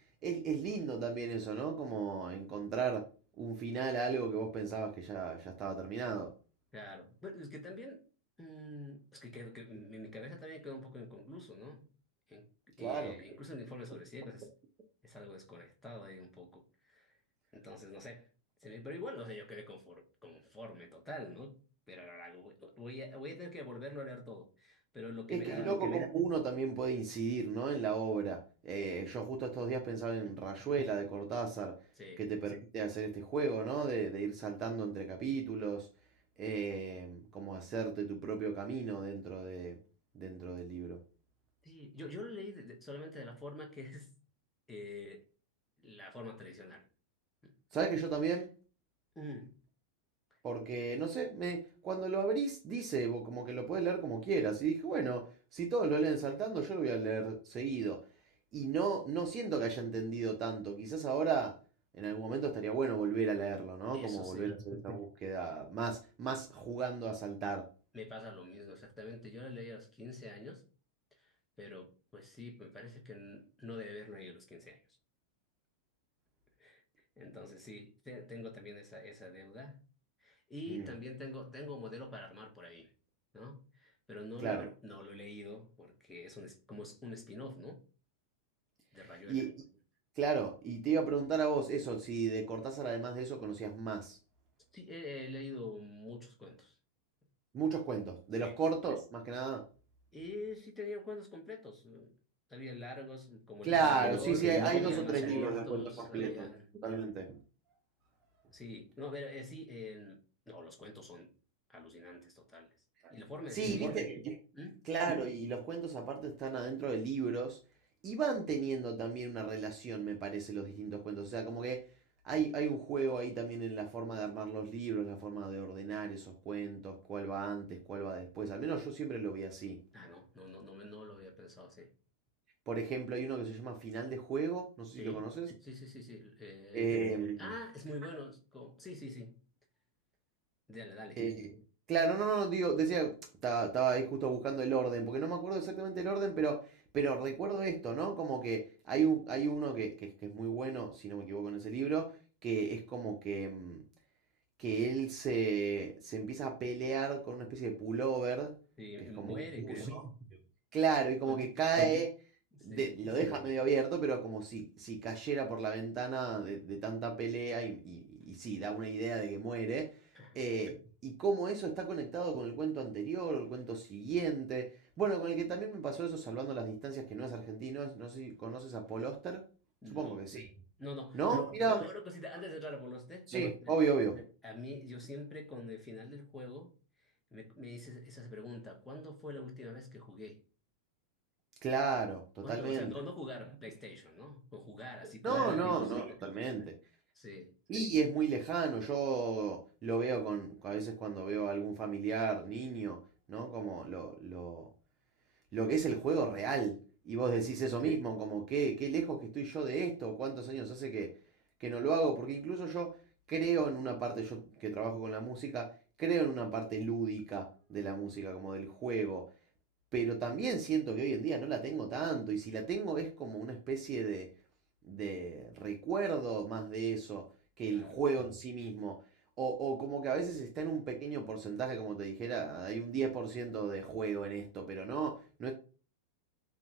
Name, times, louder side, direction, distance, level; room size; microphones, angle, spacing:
voice 1, 0.2-3.0 3.4-6.3 12.8-13.1 25.3-31.7 32.2-35.9 36.4-39.8 40.1-41.0 47.7-48.5 50.4-55.2 55.5-58.0 58.5-61.5 62.0-67.6 80.7-80.9 84.4-84.7 89.3-89.5 90.2-94.2 97.5-99.6 103.6-106.5 106.8-107.4 113.0-113.1 113.5-114.3 114.9-117.6 118.0-121.8 122.2-129.8 132.7-135.5 136.7-137.5 141.2-141.4 141.9-143.1 143.4-152.1 152.4-153.8 154.6-158.5 159.2-160.1 160.7-162.1 162.6-168.0 168.3-169.9 170.3-170.8 171.0-174.7 175.0-179.4 179.9-180.5 181.1-181.9 183.3-184.2 191.6-192.9 195.2-196.6 197.7-203.0 203.3-204.7 205.5-206.8 207.1-211.1 211.6-212.9 213.3-215.7 216.0-219.2 219.9-224.3 224.9-227.2 227.6-229.0 229.4-235.5, right 5 dB, 30° right, 0.5 m, -35 dB
voice 2, 6.7-8.0 8.4-11.9 12.3-14.5 15.0-17.1 17.5-18.3 18.6-21.6 21.9-25.8 30.3-30.4 32.0-32.2 41.6-44.1 44.7-45.2 45.8-46.9 47.4-47.5 49.2-49.5 63.9-64.5 67.9-70.6 71.2-71.3 71.6-74.8 76.6-76.8 77.2-79.8 80.2-82.9 83.3-87.8 88.9-89.5 94.7-96.8 98.3-98.6 100.1-102.1 102.5-106.7 108.5-110.2 110.5-111.3 111.7-112.7 113.1-114.0 114.5-114.8 129.9-131.9 135.0-135.2 135.6-136.9 137.4-139.3 140.7-141.2 158.8-160.1 161.3-161.6 162.5-163.0 170.1-170.4 179.8-180.2 180.8-183.3 183.6-183.7 184.4-186.7 187.0-190.4 192.4-195.8 196.1-196.2 197.1-197.5 207.3-207.5 227.7-228.0, left 2 dB, 10° left, 0.7 m, -46 dB
3.9 x 2.5 x 2.3 m
figure-of-eight pair, 90°, 0 cm